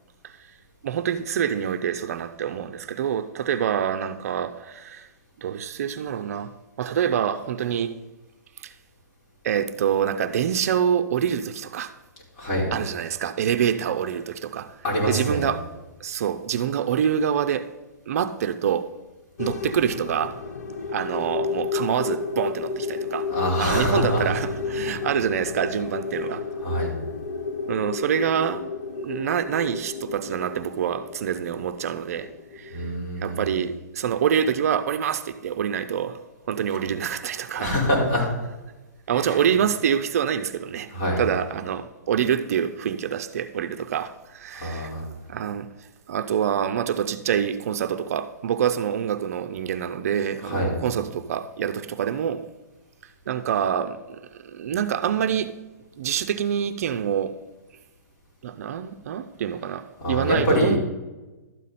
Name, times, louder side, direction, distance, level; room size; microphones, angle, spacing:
voice 1, 0.8-5.1 5.4-7.9 8.6-8.7 9.4-11.9 12.7-15.7 16.0-17.7 18.1-18.9 19.4-20.4 20.9-23.3 23.6-26.5 27.7-28.7 29.0-36.2 36.5-37.7 39.1-40.9 41.2-44.9 45.3-45.7 46.1-52.4 53.3-55.5 56.0-57.4 58.4-60.8, right 8 dB, 55° right, 0.6 m, -26 dB
voice 2, 12.4-12.7 14.8-15.4 23.3-24.2 26.6-26.9 32.7-33.5 37.6-38.3 39.1-39.5 40.9-41.2 44.5-45.0 50.5-50.7 60.0-60.8, equal, 35° left, 4.4 m, -24 dB
sound 1, 19.4-33.0, left 4 dB, 60° left, 1.0 m, -32 dB
12.5 x 9.1 x 4.2 m
hypercardioid pair, 165°, 10 cm